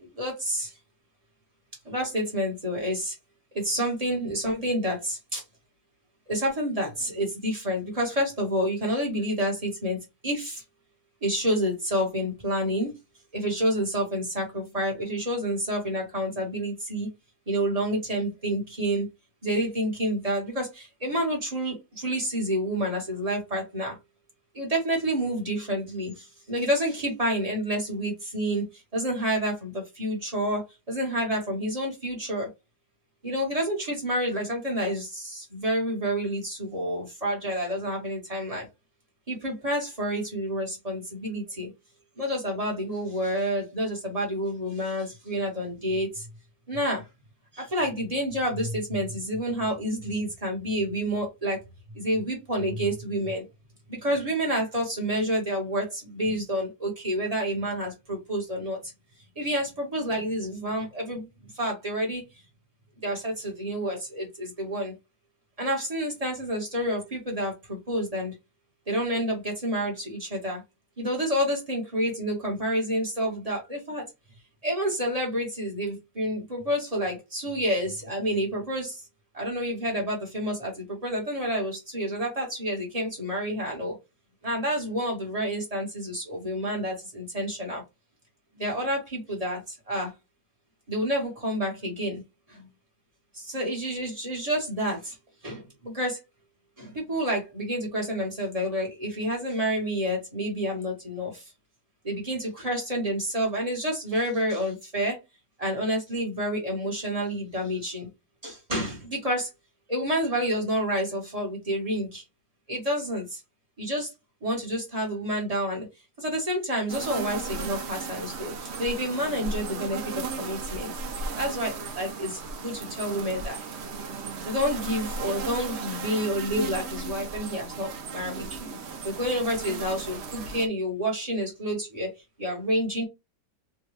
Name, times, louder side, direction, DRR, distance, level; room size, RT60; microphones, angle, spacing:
voice 1, 0.0-0.7 1.8-3.1 3.5-5.4 6.3-10.6 11.2-13.0 13.3-17.1 17.5-19.1 19.4-24.0 24.5-32.5 33.2-38.7 39.3-41.7 42.2-46.3 46.7-47.1 47.5-51.6 51.9-53.4 53.9-58.8 59.3-61.3 61.5-62.2 63.0-64.9 65.6-68.3 68.9-70.6 71.0-74.0 74.6-79.0 79.3-84.0 84.4-87.8 88.6-90.1 90.9-92.2 92.5-92.7 93.3-95.2 95.4-96.2 96.8-101.4 102.0-105.2 105.6-108.1 108.4-109.5 109.9-112.2 112.7-113.4 113.8-114.1 114.4-115.9 116.2-120.9 121.4-123.6 124.4-128.8 129.0-133.0, equal, 20° right, -1 dB, 1.4 m, -29 dB
sound 1, 116.9-130.7, right 4 dB, 70° right, 0.6 m, -36 dB
3.6 x 2.6 x 3.1 m, 0.22 s
omnidirectional pair, 1.9 m